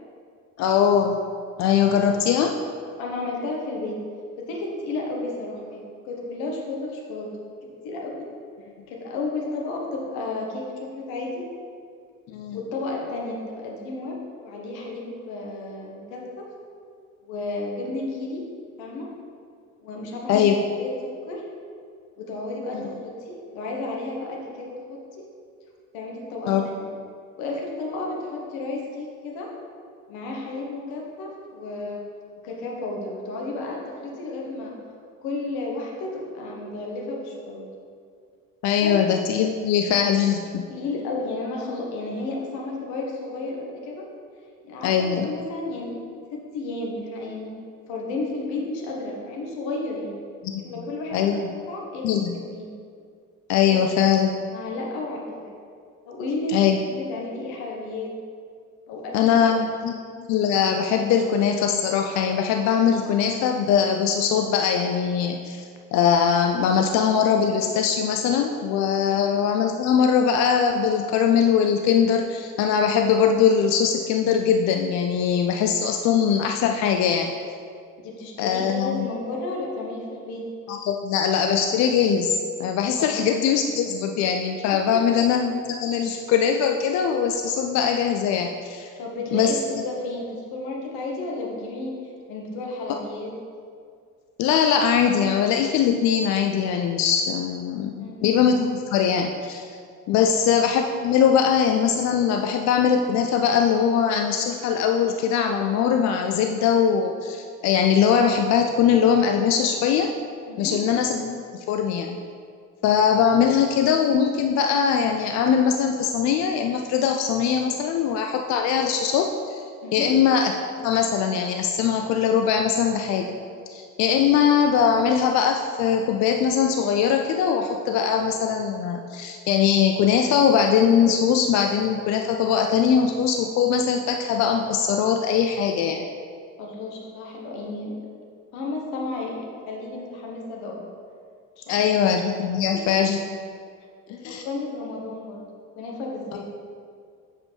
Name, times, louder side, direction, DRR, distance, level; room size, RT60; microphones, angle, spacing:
voice 1, 0.6-1.2 1.6-2.5 12.3-12.6 20.3-20.6 26.5-26.6 38.6-40.7 44.8-45.3 50.4-50.6 51.1-51.5 52.0-52.4 53.5-54.3 56.5-56.8 59.1-65.6 65.9-77.3 78.4-79.1 80.7-88.9 89.3-89.8 94.4-99.7 100.1-110.1 110.6-112.2 112.8-119.6 119.9-120.5 120.8-123.3 123.7-136.0 141.7-143.2 144.1-144.4, left 7 dB, 45° left, 4 dB, 0.4 m, -21 dB
voice 2, 3.0-4.0 4.4-7.4 7.8-8.3 8.9-11.5 12.5-16.5 17.2-18.5 18.8-19.1 19.8-20.5 20.8-20.9 21.2-21.5 22.2-24.7 25.2-25.3 25.9-26.9 27.4-29.5 30.1-32.0 32.4-34.8 35.2-37.7 38.8-39.0 40.7-44.1 44.6-46.0 46.3-47.6 47.9-50.2 50.6-52.7 54.2-55.5 56.1-58.1 58.9-59.6 78.0-80.5 83.0-83.2 84.7-84.8 89.0-89.6 89.8-92.0 92.3-93.4 97.8-98.2 100.1-100.4 110.5-110.8 119.8-120.1 136.6-138.0 138.5-140.9 141.6-142.0 142.7-142.8 144.2-145.5 145.7-146.4, left 2 dB, 60° left, -1 dB, 1.2 m, -32 dB
7.2 x 4.8 x 3.3 m, 2.2 s
figure-of-eight pair, 50°, 41 cm